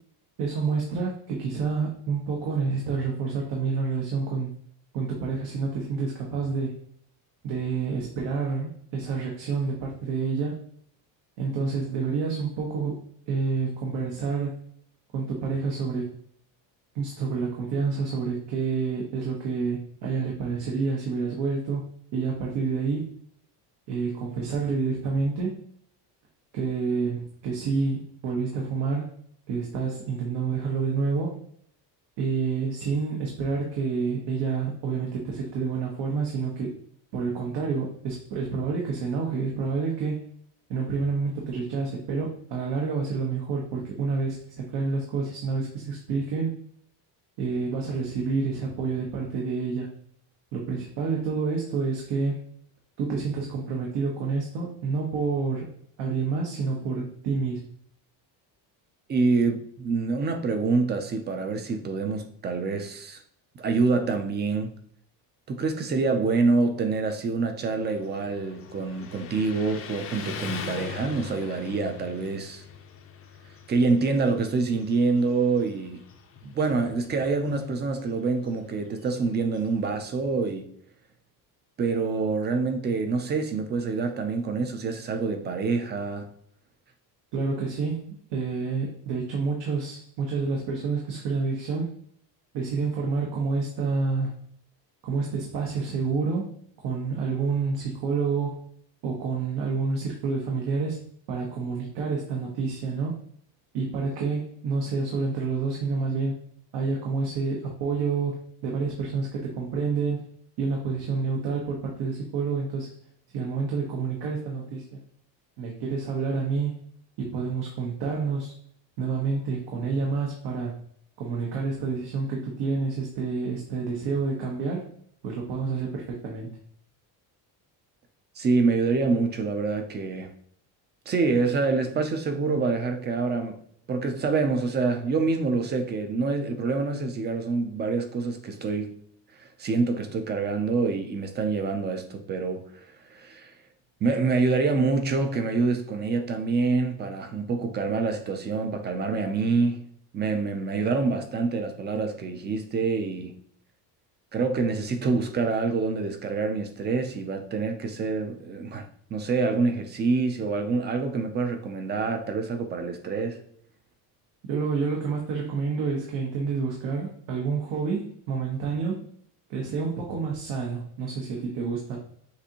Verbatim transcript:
Eso muestra que quizá un poco necesitas reforzar también la relación con, con tu pareja si no te sientes capaz de, de esperar esa reacción de parte de ella. Entonces deberías un poco eh, conversar con tu pareja sobre, sobre la confianza, sobre qué es lo que a ella le parecería si hubieras vuelto, y ya a partir de ahí eh, confesarle directamente que, que sí volviste a fumar, que estás intentando dejarlo de nuevo, eh, sin esperar que ella obviamente te acepte de buena forma, sino que por el contrario, es, es probable que se enoje, es probable que en un primer momento te rechace, pero a la larga va a ser lo mejor, porque una vez que se aclaren las cosas, una vez que se expliquen, eh, vas a recibir ese apoyo de parte de ella. Lo principal de todo esto es que tú te sientas comprometido con esto, no por alguien más, sino por ti mismo. Y mm, una pregunta así para ver si podemos tal vez ayuda también. ¿Tú crees que sería bueno tener así una charla igual con, contigo, co- junto con mi pareja? Nos ayudaría tal vez que ella entienda lo que estoy sintiendo y bueno, es que hay algunas personas que lo ven como que te estás hundiendo en un vaso y pero realmente no sé si me puedes ayudar también con eso, si haces algo de pareja. Claro que sí. Eh, de hecho, muchos, muchas de las personas que sufren adicción deciden formar como esta, como este espacio seguro con algún psicólogo o con algún círculo de familiares para comunicar esta noticia, ¿no? Y para que no sea solo entre los dos, sino más bien haya como ese apoyo de varias personas que te comprenden y una posición neutral por parte del psicólogo. Entonces, si al momento de comunicar esta noticia me quieres hablar a mí y podemos juntarnos nuevamente con ella más para comunicar esta decisión que tú tienes, este, este deseo de cambiar, pues lo podemos hacer perfectamente. Sí, me ayudaría mucho, la verdad que sí, o sea, el espacio seguro va a dejar que abra, porque sabemos, o sea, yo mismo lo sé que no es, el problema no es el cigarro, son varias cosas que estoy, siento que estoy cargando y, y me están llevando a esto, pero me, me ayudaría mucho que me ayudes con ella también para un poco calmar la situación, para calmarme a mí. Me, me, me ayudaron bastante las palabras que dijiste y creo que necesito buscar algo donde descargar mi estrés y va a tener que ser, eh, bueno, no sé, algún ejercicio o algún, algo que me puedas recomendar, tal vez algo para el estrés. Yo lo, yo lo que más te recomiendo es que intentes buscar algún hobby momentáneo que sea un poco más sano. No sé si a ti te gusta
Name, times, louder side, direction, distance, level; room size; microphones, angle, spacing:
voice 1, 0.4-4.5 4.9-6.7 7.4-10.6 11.4-13.0 13.3-14.6 15.1-16.1 16.9-21.9 22.1-23.1 23.9-25.6 26.5-29.1 29.5-31.4 32.2-36.7 37.1-40.2 40.7-46.6 47.4-49.9 50.5-52.4 53.0-55.7 56.0-57.6 87.3-91.9 92.5-94.3 95.0-96.5 96.8-98.6 99.0-101.0 101.3-103.2 103.7-106.4 106.7-110.3 110.6-112.9 113.3-114.8 115.6-116.8 117.2-118.5 119.0-120.8 121.2-124.8 125.2-126.5 164.5-169.0 169.5-172.0, right 4 dB, 70° right, 1.1 m, -28 dB
voice 2, 59.1-63.2 63.6-64.7 65.5-72.6 73.7-76.0 76.4-80.7 81.8-86.3 128.4-130.3 131.1-133.6 133.9-138.9 139.4-143.5 144.0-149.8 150.1-153.3 154.3-158.8 159.1-163.4, right 4 dB, 25° right, 0.4 m, -26 dB
Motorcycle, 67.8-80.4, left 6 dB, 30° left, 0.5 m, -42 dB
6.7 x 2.6 x 2.9 m
cardioid pair, 160°, 43 cm